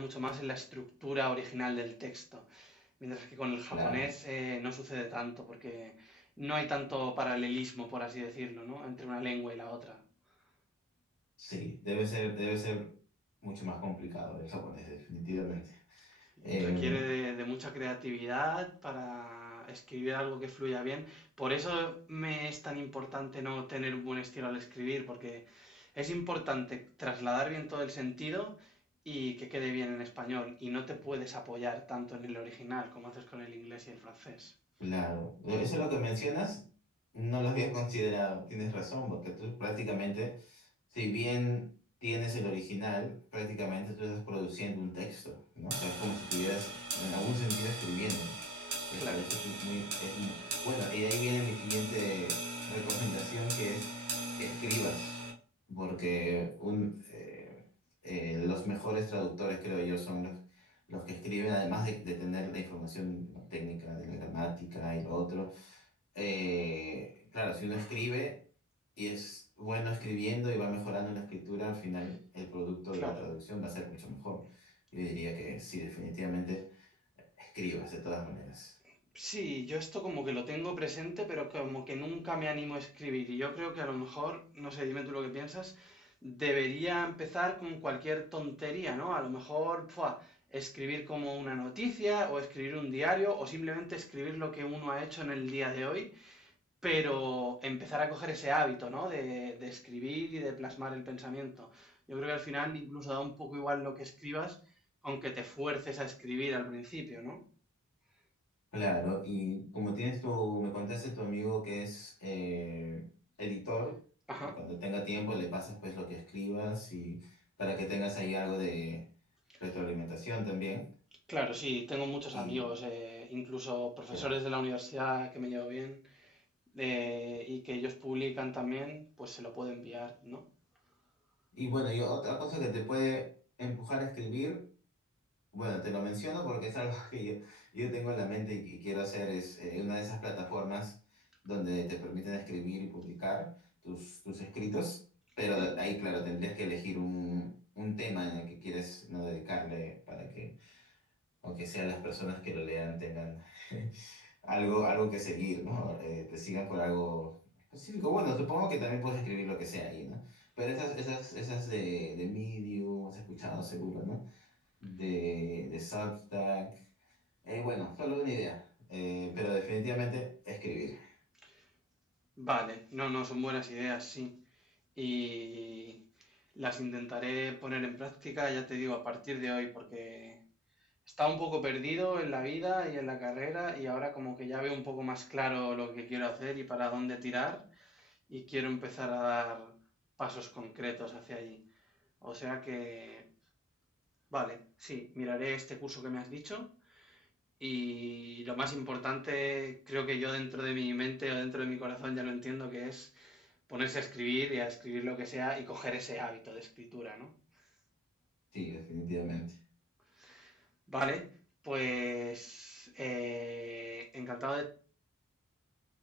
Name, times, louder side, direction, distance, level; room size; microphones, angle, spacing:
voice 1, 0.0-10.0 16.6-28.7 29.1-34.5 48.9-49.3 70.0-70.1 72.9-73.2 78.8-96.5 96.8-104.6 105.0-107.4 114.3-114.5 121.3-126.3 126.7-130.4 145.5-145.8 171.4-171.5 172.4-174.3 175.0-176.0 176.6-180.4 181.2-189.7 190.2-191.6 192.2-193.2 194.3-196.7 196.9-197.2 197.6-207.3 210.2-210.5 210.9-211.3 211.6-214.6, left 1 dB, ahead, 0.4 m, -37 dB
voice 2, 3.7-4.1 11.4-12.9 13.4-17.0 34.8-36.6 37.1-40.7 40.9-41.7 42.0-52.4 52.6-55.2 55.7-57.6 58.0-60.4 60.9-65.8 66.1-68.4 69.0-76.6 77.4-78.7 108.7-113.1 113.4-114.0 114.6-117.2 117.6-119.0 119.6-120.9 122.3-122.6 124.1-124.3 131.6-133.3 133.6-134.6 135.5-140.9 141.4-143.5 143.8-145.0 145.4-150.9 151.4-157.3 157.7-164.2 164.8-166.7 167.4-168.6 168.9-171.1 208.5-209.5, equal, 90° left, 1.3 m, -37 dB
sound 1, 45.7-55.3, right 2 dB, 75° right, 0.9 m, -39 dB
2.7 x 2.0 x 2.4 m
head